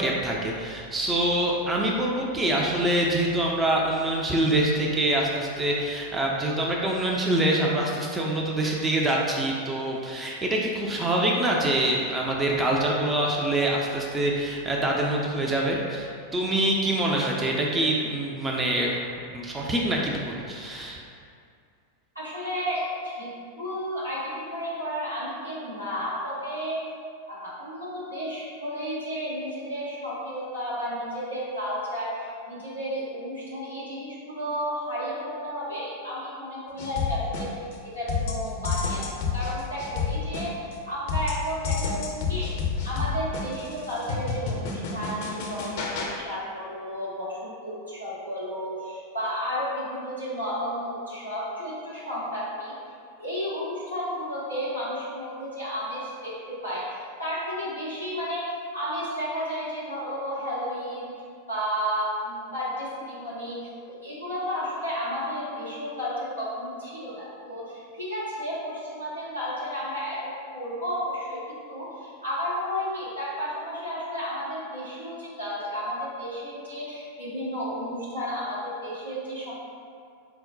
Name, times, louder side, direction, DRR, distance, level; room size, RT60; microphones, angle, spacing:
voice 1, 0.0-19.0 19.3-21.0, right 1 dB, 15° right, -2 dB, 0.4 m, -25 dB
voice 2, 22.1-26.8 27.3-42.5 42.8-52.7 53.2-58.4 58.7-61.1 61.5-79.5, equal, 90° right, -10 dB, 1.3 m, -32 dB
sound 1, 36.8-37.7 38.1-40.7 41.1-46.1, left 5 dB, 50° left, 0.5 m, -30 dB
4.5 x 2.1 x 3.8 m, 2.3 s
figure-of-eight pair, 90°, 0 cm